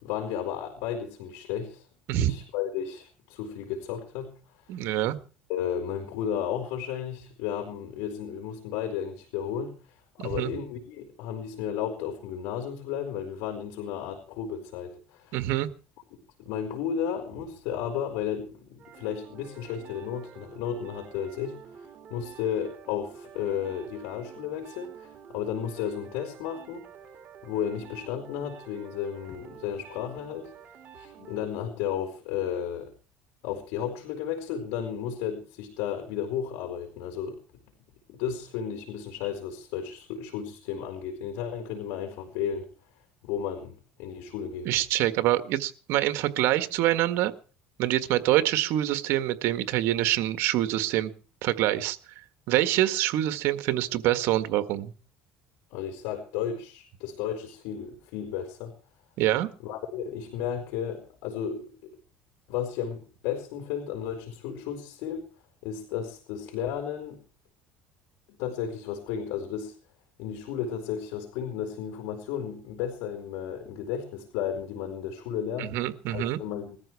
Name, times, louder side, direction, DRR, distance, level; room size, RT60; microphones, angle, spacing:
voice 1, 0.0-1.8 2.1-4.3 5.5-9.8 10.2-15.4 16.1-21.6 22.1-26.9 27.4-30.5 31.0-32.9 33.4-37.4 38.1-42.7 43.2-43.7 44.0-44.8 55.7-58.7 59.6-61.9 62.5-65.3 65.6-67.2 68.3-69.7 70.2-75.7 76.1-76.8, left 8 dB, 85° left, 4 dB, 4.7 m, -33 dB
voice 2, 4.7-5.2 10.2-10.5 15.3-15.7 44.7-47.3 47.8-51.1 51.4-52.0 52.5-54.9 59.2-59.5 75.6-76.4, right 14 dB, 70° right, 10 dB, 1.7 m, -25 dB
sound 1, 18.8-31.5, right 7 dB, 40° right, 3.7 m, -49 dB
20.5 x 14.0 x 4.8 m, 0.37 s
cardioid pair, 135°, 4 cm